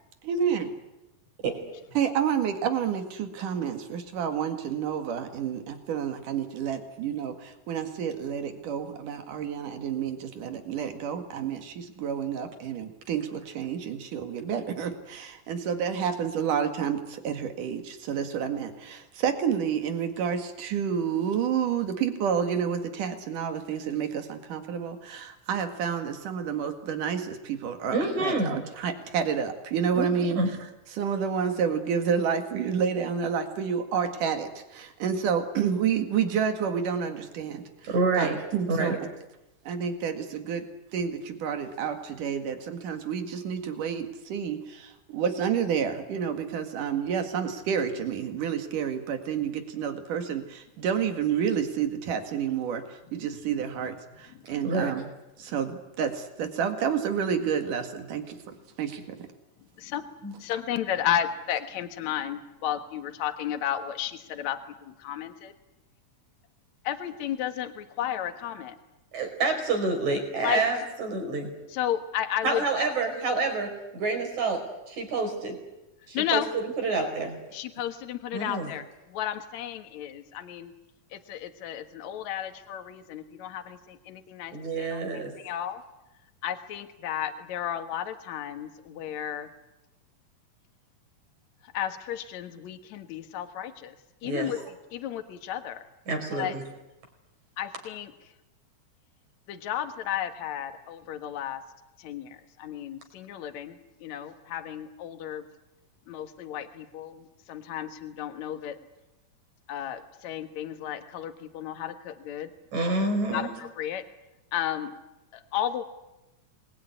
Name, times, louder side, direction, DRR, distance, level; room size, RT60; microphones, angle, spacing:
voice 1, 0.2-0.7 2.0-30.4 30.9-39.1 39.7-40.7 40.9-55.1 55.4-58.4 58.8-59.2, right 7 dB, 90° right, 7 dB, 3.6 m, -29 dB
voice 2, 27.9-28.6 29.9-30.5 37.9-38.4 38.7-39.0 54.6-54.9 60.2-60.3 69.1-71.5 72.4-75.6 76.1-77.4 78.3-78.7 84.5-85.3 94.2-94.5 96.1-96.6 112.7-113.5, right 3 dB, 65° right, 4 dB, 6.2 m, -28 dB
voice 3, 59.8-60.1 60.4-65.5 66.8-68.8 70.4-70.6 71.7-72.9 76.1-76.5 77.5-80.7 81.1-85.8 86.4-89.5 91.6-94.0 94.2-94.6 94.9-95.8 96.3-96.6 97.6-98.1 99.5-101.6 102.0-105.4 106.1-108.8 109.7-112.5 113.3-114.0 114.5-114.9 115.3-115.8, left 10 dB, 65° left, 8 dB, 2.7 m, -33 dB
26.0 x 21.0 x 9.8 m, 0.95 s
omnidirectional pair, 3.6 m